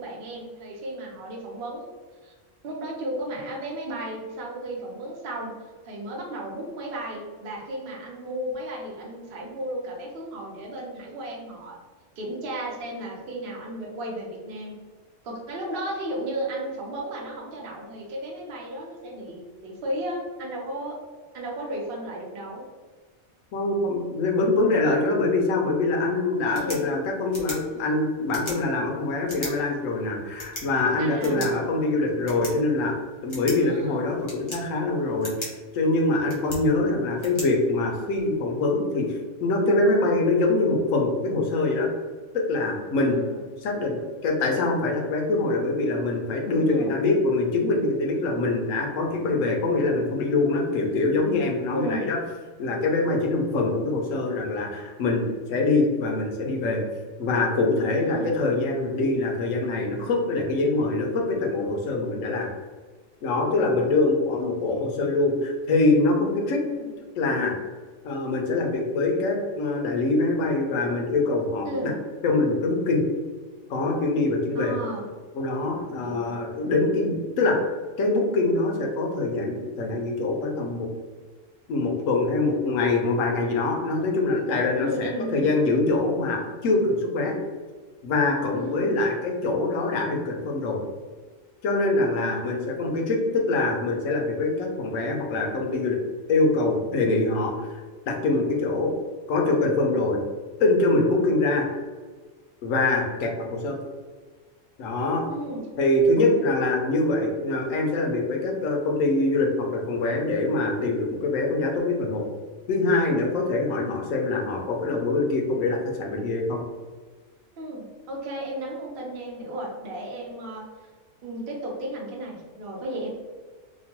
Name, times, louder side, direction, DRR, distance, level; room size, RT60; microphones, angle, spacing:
voice 1, 0.0-2.3 2.6-5.5 5.8-11.7 12.2-14.7 15.2-21.0 21.3-22.6 26.5-27.0 31.0-31.5 33.6-34.0 43.1-43.3 46.7-46.9 51.7-52.1 58.0-58.3 63.5-63.9 64.4-64.9 66.8-66.9 71.7-72.0 74.5-75.0 76.0-76.5 84.7-85.5 88.5-89.0 92.1-92.5 105.2-105.6 106.4-106.5 117.6-120.6 121.2-123.1, right 1 dB, 55° right, -2 dB, 0.8 m, -34 dB
voice 2, 23.5-32.9 33.2-41.9 42.3-43.2 43.6-44.0 44.2-52.2 52.6-56.8 57.2-62.5 63.2-66.6 67.1-67.5 68.0-71.9 72.2-73.0 73.7-74.8 75.3-77.6 78.0-80.9 81.7-87.4 88.0-90.8 91.6-96.0 96.3-98.9 99.3-100.2 100.6-101.7 102.6-103.8 104.8-105.3 105.8-112.3 112.7-116.6, left 2 dB, 85° left, 1 dB, 1.0 m, -24 dB
sound 1, 26.3-38.3, left 1 dB, 30° left, 0.6 m, -41 dB
2.9 x 2.2 x 2.8 m, 1.4 s
omnidirectional pair, 1.3 m